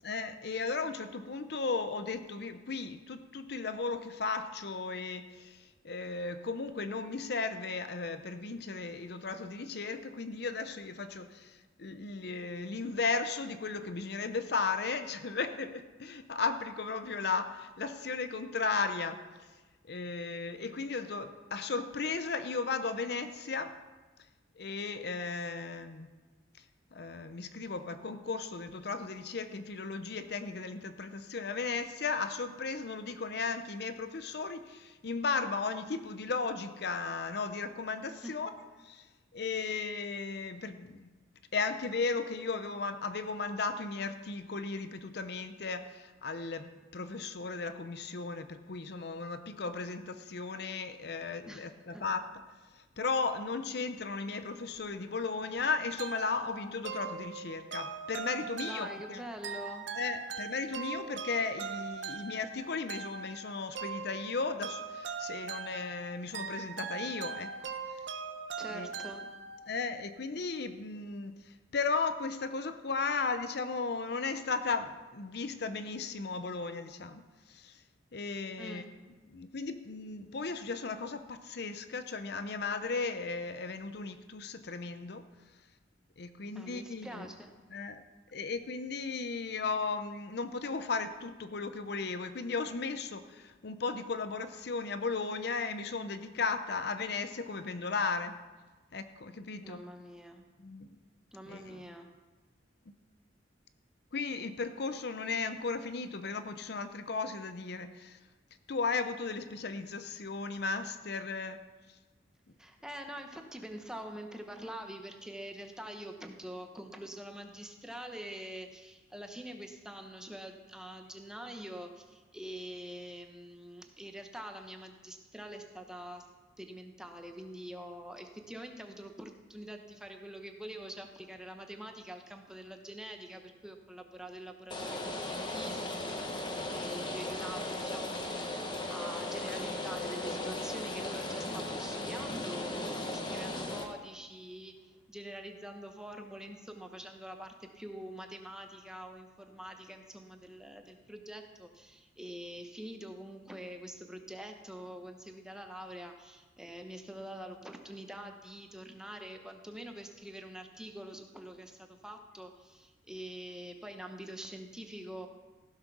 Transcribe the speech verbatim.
Eh, e allora a un certo punto ho detto, "Vi- qui tu- tutto il lavoro che faccio e eh, comunque non mi serve eh, per vincere il dottorato di ricerca, quindi io adesso gli faccio l- l'inverso di quello che bisognerebbe fare, cioè applico proprio la- l'azione contraria. Eh, e quindi ho detto, a sorpresa io vado a Venezia e eh, eh, mi iscrivo al concorso del dottorato di ricerca in filologia e tecnica dell'interpretazione a Venezia. A sorpresa, non lo dico neanche ai miei professori, in barba a ogni tipo di logica, no, di raccomandazione. E per- è anche vero che io avevo, avevo mandato i miei articoli ripetutamente al professore della commissione, per cui insomma una piccola presentazione eh, è stata fatta, però non c'entrano i miei professori di Bologna e insomma là ho vinto il dottorato di ricerca per merito mio, Dai, che perché, bello. eh, per merito mio perché i, i miei articoli me li, sono, me li sono spedita io, da, s- se non è- mi sono presentata io, ecco. E, Certo. eh, e quindi, mh, però questa cosa qua, diciamo, non è stata vista benissimo a Bologna, diciamo. Mm. E quindi mh, poi è successa una cosa pazzesca, cioè mia- a mia madre è, è venuto un ictus tremendo e Ah, mi quindi, dispiace. eh, e- e quindi ho- non potevo fare tutto quello che volevo e quindi ho smesso un po' di collaborazioni a Bologna e mi sono dedicata a Venezia come pendolare. Ecco, hai capito? Mamma mia, mamma E- mia. Qui il percorso non è ancora finito perché dopo ci sono altre cose da dire. Tu hai avuto delle specializzazioni, master? eh, Eh no, infatti pensavo mentre parlavi, perché in realtà io appunto ho concluso la magistrale alla fine quest'anno, cioè a gennaio, e mm, in realtà la mia magistrale è stata sperimentale, quindi ho effettivamente avuto l'opportunità di fare quello che volevo, cioè applicare la matematica al campo della genetica, per cui ho collaborato in laboratorio con i scientisti e li ho aiutati, diciamo, a generalizzare delle situazioni che loro già stavano studiando, scrivendo codici, generalizzando formule, insomma, facendo la parte più matematica o informatica, insomma, del, del progetto. E finito comunque questo progetto, conseguita la laurea, eh, mi è stata data l'opportunità di tornare quantomeno per scrivere un articolo su quello che è stato fatto, e poi in ambito scientifico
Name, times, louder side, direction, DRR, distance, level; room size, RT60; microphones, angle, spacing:
voice 1, 0.0-19.3 19.9-23.8 24.6-26.1 26.9-39.1 39.3-41.1 41.5-52.4 52.7-59.2 59.9-67.5 68.7-68.9 69.7-77.2 77.5-77.8 78.1-78.9 79.3-85.2 86.2-87.3 87.7-88.0 88.3-98.4 98.9-99.8 100.6-101.0 101.5-101.8 104.1-108.2 108.7-111.6, left 4 dB, 60° left, 10 dB, 0.6 m, -35 dB
sound 1, 56.0-69.8, right 5 dB, 80° right, 0.8 m, -41 dB
voice 2, 58.6-59.9 68.6-69.3 78.6-78.9 86.5-87.5 99.6-100.4 101.3-102.1 112.6-126.2 126.6-165.3, equal, 5° right, 4 dB, 0.9 m, -45 dB
Rain, 134.7-143.8, left 1 dB, 25° left, 1.2 m, -37 dB
15.0 x 6.5 x 6.0 m, 1.2 s
head